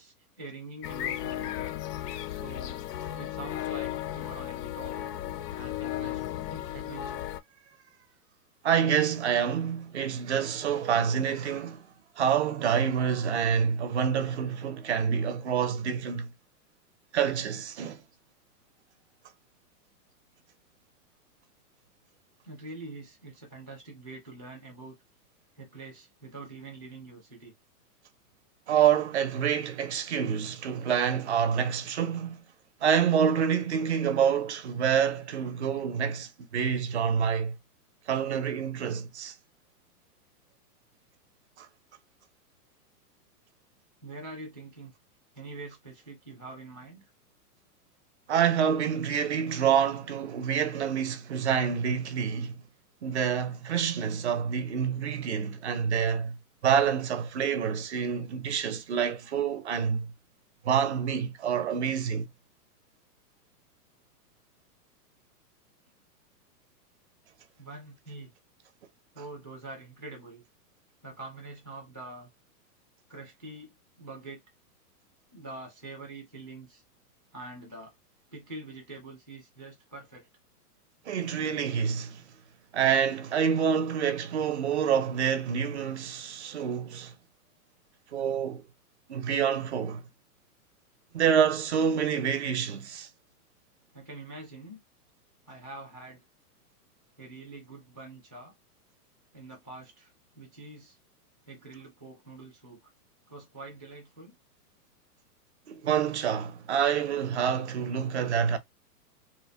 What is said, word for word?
A ringing in the ear, so it sounds like someone in the hall and impressed every I guess I am. It's just so fascinating how diverse and wonderful food can be across different cultures. It really is. It's a fantastic way to learn about a place without even leaving your city. Or a great excuse to plan our next trip. I am already thinking about where to go next based on my culinary interests. Where are you thinking? Anywhere specific you have in mind? I have been really drawn to Vietnamese cuisine lately. The freshness of the ingredient and the balance of flavors in dishes like pho and banh mi are amazing. Banh mi. Oh, those are incredible. The combination of the crusty baguette, the savory fillings, and the pickled vegetables is just perfect. It really is. And I want to explore more of their noodle soups for beyond pho. There are so many variations. I can imagine I have had a really good bancha in the past, which is a grilled pork noodle soup. It was quite delightful. Mancha, I will have to look at that.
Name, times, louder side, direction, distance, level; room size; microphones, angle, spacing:
voice 1, 0.0-1.8 2.3-2.8 3.2-5.0 5.5-7.3 22.4-25.0 25.6-27.5 44.0-44.9 45.3-47.0 67.6-68.3 69.1-70.4 71.0-72.3 73.1-74.4 75.3-76.8 77.3-77.9 78.3-80.3 93.9-94.8 95.5-96.2 97.2-98.5 99.3-101.0 101.5-102.9 103.3-104.3, right 2 dB, 5° left, 0.5 m, -45 dB
sound 1, 0.8-7.4, left 13 dB, 80° left, 0.6 m, -35 dB
voice 2, 8.6-11.9 12.2-16.3 17.1-18.0 28.7-32.4 32.8-37.6 38.1-39.3 41.6-41.7 48.3-52.5 53.0-56.4 56.6-60.1 60.6-62.2 81.1-82.2 82.7-87.1 88.1-88.6 89.1-90.0 91.1-93.1 105.7-108.6, right 7 dB, 50° right, 0.5 m, -27 dB
2.8 x 2.0 x 2.7 m
hypercardioid pair, 170°, 47 cm